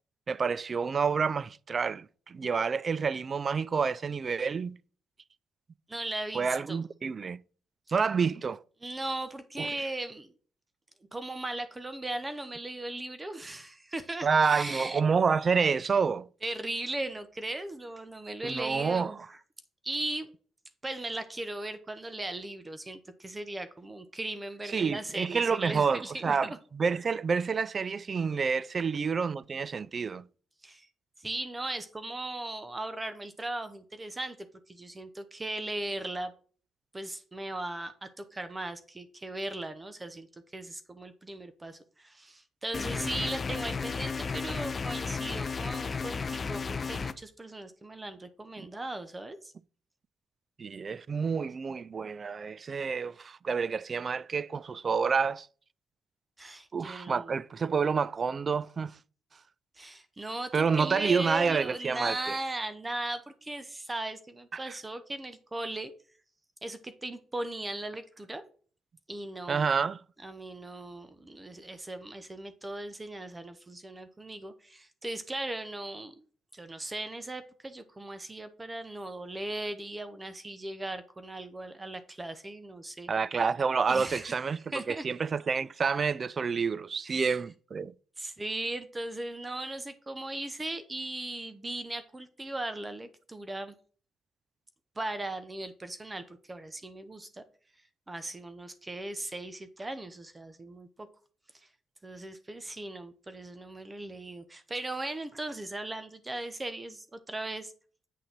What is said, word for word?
Me pareció una obra magistral. Llevar el realismo mágico a ese nivel No la he fue algo visto. increíble. ¿No la has visto? No, Uf. porque como mala colombiana no me he leído el libro. Ay, no, ¿cómo va a hacer eso? Terrible, ¿no crees? No, no me lo he leído. No, Y pues me la quiero ver cuando lea el libro. Siento que sería como un crimen verme la sí, es que serie es lo sin leer el mejor. O libro. sea, verse, verse la serie sin leerse el libro no tiene sentido. Sí, no, es como ahorrarme el trabajo interesante, porque yo siento que leerla, pues me va a tocar más que, que verla, ¿no? O sea, siento que ese es como el primer paso. Entonces sí, la tengo ahí pendiente, pero coincido con, contigo porque hay muchas personas que me la han recomendado, ¿sabes? Y es muy, muy buena. Ese uf, Gabriel García Márquez con sus obras, Yo uf, Ma- no, el- ese pueblo Macondo. no, Pero toca no te has leído nada de Gabriel leerlo, García Márquez. nada, nada, porque sabes qué me pasó, que en el cole, eso que te imponían la lectura, y no, Ajá. a mí no, es- ese, ese método de enseñanza no funciona conmigo. Entonces, claro, no, yo no sé en esa época yo cómo hacía para no doler y aún así llegar con algo a, a la clase, no A sé. la clase o lo- a los exámenes, que- porque siempre se hacían exámenes de esos libros. Siempre. Sí, entonces no, no sé cómo hice y vine a cultivar la lectura para nivel personal, porque ahora sí me gusta, hace unos que seis, siete años, o sea, hace muy poco. Entonces, pues sí, no, por eso no me lo he leído. Pero bueno, entonces, hablando ya de series, otra vez,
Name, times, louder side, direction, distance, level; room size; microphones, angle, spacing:
voice 1, 0.3-4.8 6.3-7.4 7.9-8.6 9.6-9.7 14.2-16.3 18.4-19.1 24.7-30.2 48.6-48.7 50.6-55.5 56.7-58.9 60.5-62.4 64.7-64.8 69.5-70.0 83.1-84.6 84.9-87.9, right 5 dB, 40° right, 0.3 m, -28 dB
voice 2, 5.9-6.9 8.8-10.3 11.1-15.0 16.4-19.4 19.8-20.3 20.8-26.6 30.6-30.9 31.2-34.4 34.7-36.3 36.9-40.3 40.5-49.5 56.4-57.3 59.8-65.9 66.6-68.4 69.1-69.7 70.2-76.1 76.5-83.1 83.9-84.3 84.7-85.1 87.0-87.4 88.2-93.7 95.0-97.4 98.1-101.1 101.5-101.7 102.0-107.7, right 2 dB, 20° right, 0.8 m, -38 dB
sound 1, 42.7-47.1, left 5 dB, 35° left, 0.5 m, -33 dB
8.4 x 3.8 x 5.9 m
cardioid pair, 90°, 0 cm